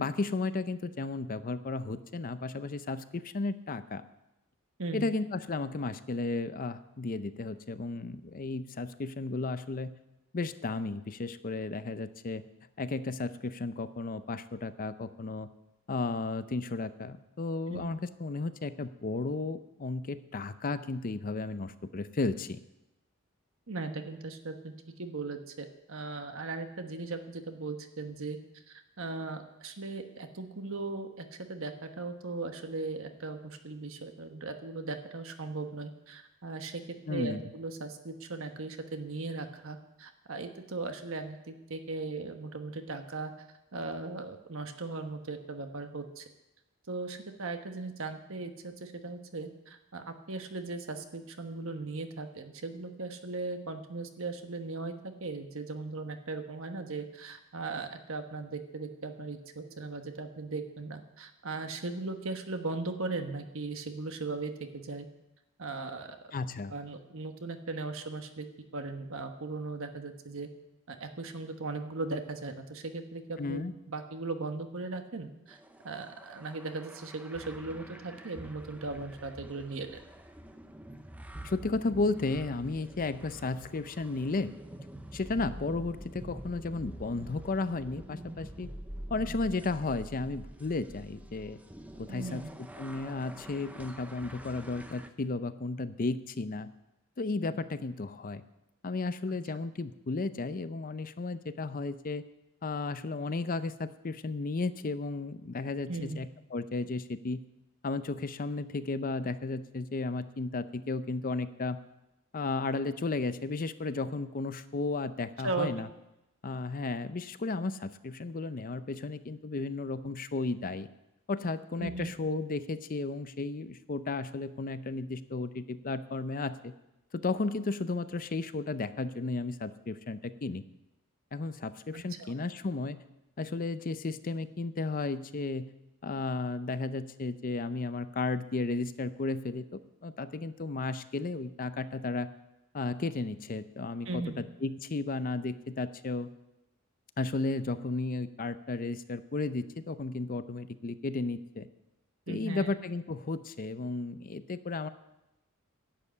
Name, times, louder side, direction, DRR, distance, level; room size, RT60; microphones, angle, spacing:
voice 1, 0.0-4.0 4.9-9.9 10.3-12.4 12.8-15.5 15.9-22.6 37.1-37.4 66.3-66.7 73.4-73.7 81.4-84.5 85.1-88.7 89.1-91.6 92.0-92.4 92.8-96.7 97.2-98.4 98.8-102.2 102.6-107.4 107.8-111.8 112.3-115.9 116.4-120.9 121.3-126.7 127.1-130.6 131.3-133.0 133.4-135.7 136.0-142.3 142.7-146.3 147.2-151.7 152.3-154.9, left 3 dB, 40° left, 12 dB, 0.6 m, -34 dB
voice 2, 23.7-24.7 25.0-28.4 28.7-36.8 37.1-43.3 43.7-46.3 46.9-65.1 65.6-66.2 66.7-68.5 68.7-70.5 70.9-75.6 75.8-80.0 92.1-92.5 105.9-106.2 115.4-115.7 121.8-122.1 131.9-132.3 144.0-144.4 152.3-152.7, right 3 dB, 65° right, 6 dB, 1.3 m, -38 dB
sound 1, 75.5-95.1, right 1 dB, 5° right, 0.7 m, -46 dB
11.0 x 7.8 x 8.3 m, 0.92 s
head